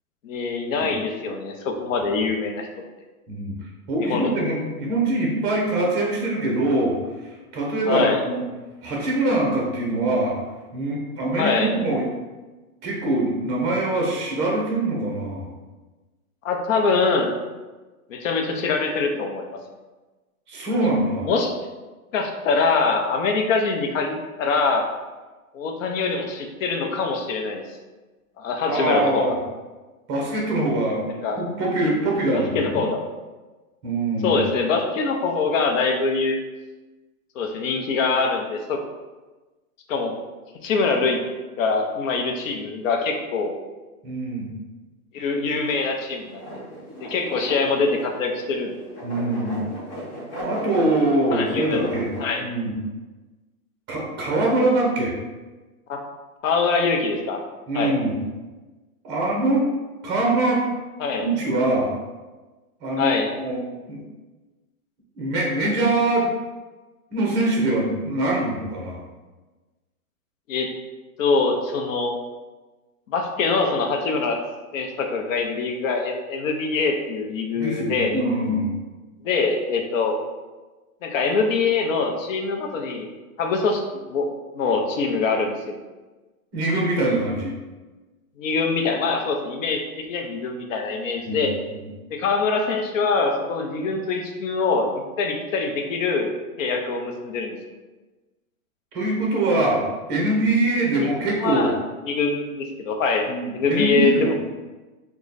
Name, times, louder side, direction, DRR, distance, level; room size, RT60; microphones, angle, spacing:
voice 1, 0.2-2.7 4.0-4.5 7.9-8.2 11.4-11.7 16.4-17.3 18.1-19.6 20.8-20.9 21.2-21.5 22.1-24.9 25.5-27.6 28.4-29.4 31.2-31.4 32.3-33.0 34.2-36.4 37.4-38.8 39.9-40.2 40.6-41.2 41.6-43.5 45.1-46.4 47.0-48.8 51.3-51.9 52.2-52.4 55.9-56.0 56.4-57.4 57.7-57.9 61.0-61.3 63.0-63.3 70.5-70.7 71.2-72.2 73.1-74.4 74.7-78.2 79.2-80.2 81.0-83.1 83.4-84.3 84.5-85.7 88.4-89.8 90.1-91.5 92.1-94.9 95.2-96.3 96.6-97.6 101.4-101.7 102.0-103.3 103.5-104.3, left 4 dB, 60° left, 3 dB, 0.7 m, -24 dB
voice 2, 3.3-3.6 3.9-8.4 8.8-10.4 10.7-12.1 12.8-15.5 20.5-21.3 28.7-29.4 30.1-31.0 31.4-32.7 33.8-34.4 44.0-44.5 49.0-49.7 50.4-52.1 52.4-52.7 53.9-55.2 57.7-58.2 59.0-59.7 60.0-60.6 61.2-61.9 62.8-63.6 63.9-64.0 65.2-66.3 67.1-69.0 77.5-78.8 86.5-87.5 91.3-91.8 98.9-99.8 100.1-101.7 103.3-104.3, right 2 dB, 25° right, -2 dB, 0.9 m, -23 dB
sound 1, 45.5-52.3, equal, 30° left, 1.3 m, -37 dB
3.1 x 2.3 x 3.8 m, 1.2 s
hypercardioid pair, 145°, 44 cm